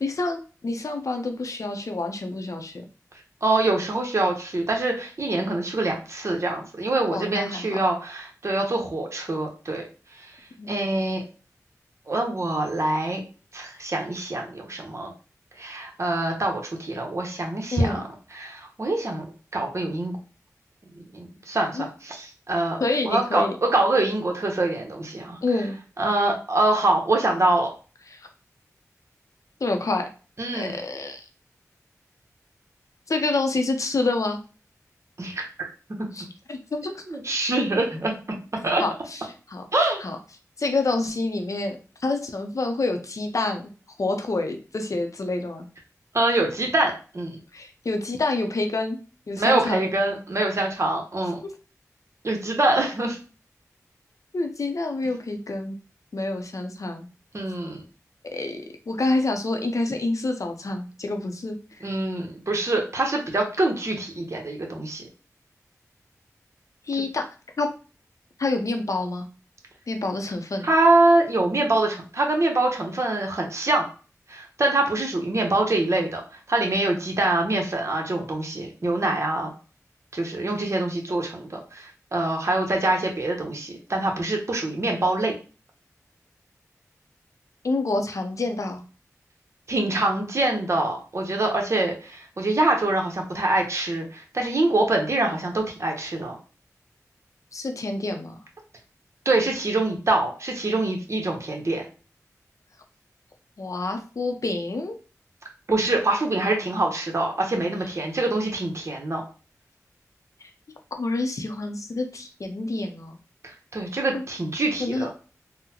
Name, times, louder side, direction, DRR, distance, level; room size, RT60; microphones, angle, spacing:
voice 1, 0.0-2.8 7.1-7.7 10.6-10.7 17.7-18.1 21.7-21.8 22.8-23.6 25.4-25.8 28.1-28.3 29.6-30.1 30.5-31.2 33.1-34.4 36.1-36.9 38.8-39.2 39.5-39.6 40.0-40.2 40.6-41.8 42.0-43.6 44.0-45.7 47.5-49.0 49.3-49.9 51.4-51.5 54.3-55.7 56.1-57.1 58.3-61.6 66.9-67.3 67.6-67.7 68.4-69.3 69.9-70.7 87.6-88.8 97.5-98.4 103.6-104.9 111.0-113.2 114.1-114.2 114.8-115.1, left 2 dB, 65° left, 5 dB, 0.5 m, -27 dB
voice 2, 3.4-9.8 10.2-10.3 10.7-11.2 12.1-13.2 13.5-15.1 15.6-18.0 18.3-19.2 19.5-20.2 21.1-22.8 23.0-25.4 26.0-27.7 30.4-30.7 35.2-35.7 36.0-36.1 37.1-38.1 38.6-38.8 39.7-40.0 46.1-47.4 49.4-51.4 52.2-53.2 57.3-57.8 61.8-65.0 70.6-73.9 74.3-76.2 76.5-79.5 80.1-85.3 89.7-96.4 99.2-101.8 105.7-109.2 113.4-115.1, right 2 dB, 50° right, 1 dB, 0.8 m, -24 dB
3.7 x 2.1 x 2.8 m, 0.36 s
wide cardioid pair, 55°, 6 cm